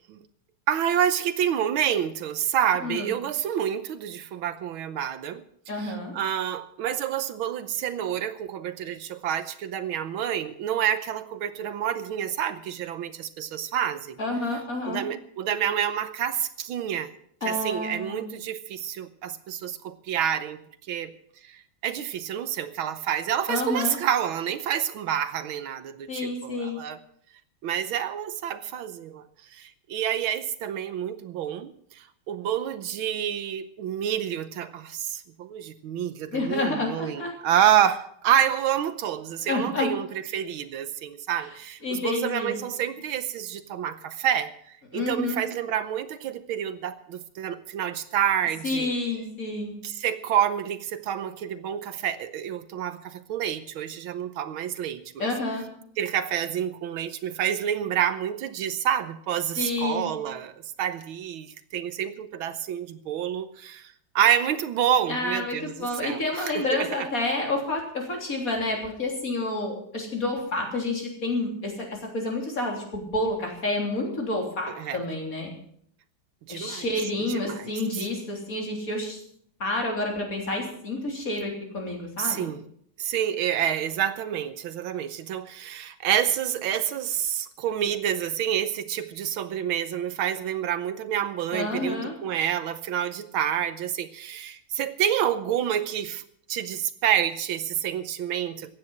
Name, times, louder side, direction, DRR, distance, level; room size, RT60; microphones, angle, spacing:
voice 1, 0.7-5.4 5.8-14.2 14.8-17.1 17.4-20.6 20.9-21.1 21.4-27.0 27.6-29.2 29.5-48.9 49.8-55.3 56.0-67.1 74.7-75.0 76.5-76.9 77.3-77.7 82.2-82.6 83.0-96.2 96.5-98.7, right 10 dB, 75° right, 12 dB, 1.6 m, -28 dB
voice 2, 2.8-3.1 5.7-6.1 14.2-15.0 17.4-18.3 23.5-24.0 26.1-26.8 36.3-37.3 39.5-39.9 41.8-42.6 44.9-45.4 48.6-49.7 55.2-55.6 59.6-60.1 65.1-75.5 76.5-79.2 79.6-82.5 91.5-92.1, left 2 dB, 40° left, 1 dB, 3.8 m, -29 dB
15.5 x 9.7 x 7.3 m, 0.66 s
omnidirectional pair, 2.3 m